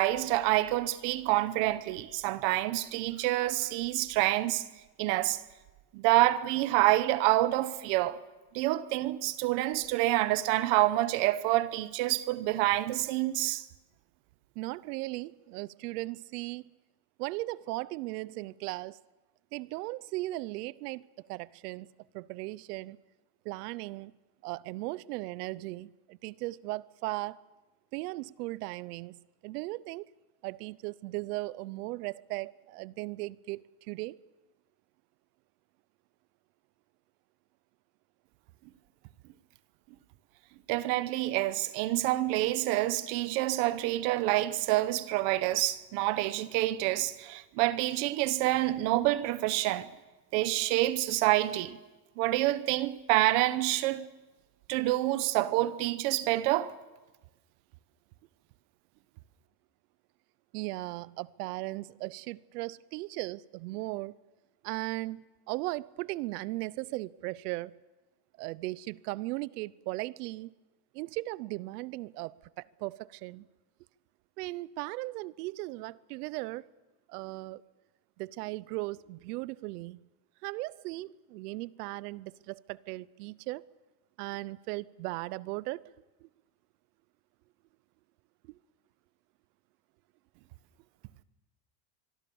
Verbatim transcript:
I could speak confidently. Sometimes teachers see strengths in us that we hide out of fear. Do you think students today understand how much effort teachers put behind the scenes? Not really. Uh, students see only the forty minutes in class. They don't see the late night uh, corrections, uh, preparation, planning, uh, emotional energy. Teachers work far beyond school timings. Do you think uh, teachers deserve uh, more respect uh, than they get today? Definitely yes. In some places, teachers are treated like service providers, not educators. But teaching is a noble profession. They shape society. What do you think parents should to do support teachers better? Yeah, uh, parents uh, should trust teachers more and avoid putting unnecessary pressure. Uh, they should communicate politely instead of demanding uh, prote- perfection. When parents and teachers work together, uh, the child grows beautifully. Have you seen any parent disrespect a teacher and felt bad about it?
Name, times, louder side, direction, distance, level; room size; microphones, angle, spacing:
voice 1, 0.0-4.6 5.0-5.4 5.9-8.2 8.5-13.6 40.7-49.9 50.3-51.8 52.2-54.1 54.7-56.7, right 16 dB, 50° right, 0.9 m, -27 dB
voice 2, 14.6-16.7 17.2-19.0 19.5-21.9 22.1-23.0 23.4-24.1 24.4-27.4 27.9-30.1 30.4-34.2 60.5-64.1 64.6-67.8 68.4-70.5 70.9-73.5 74.4-76.7 77.1-77.6 78.2-80.0 80.4-83.7 84.2-85.9 86.2-86.3 88.5-88.6, right 20 dB, 85° right, 0.7 m, -37 dB
24.5 x 22.5 x 7.0 m
cardioid pair, 175°, 45 cm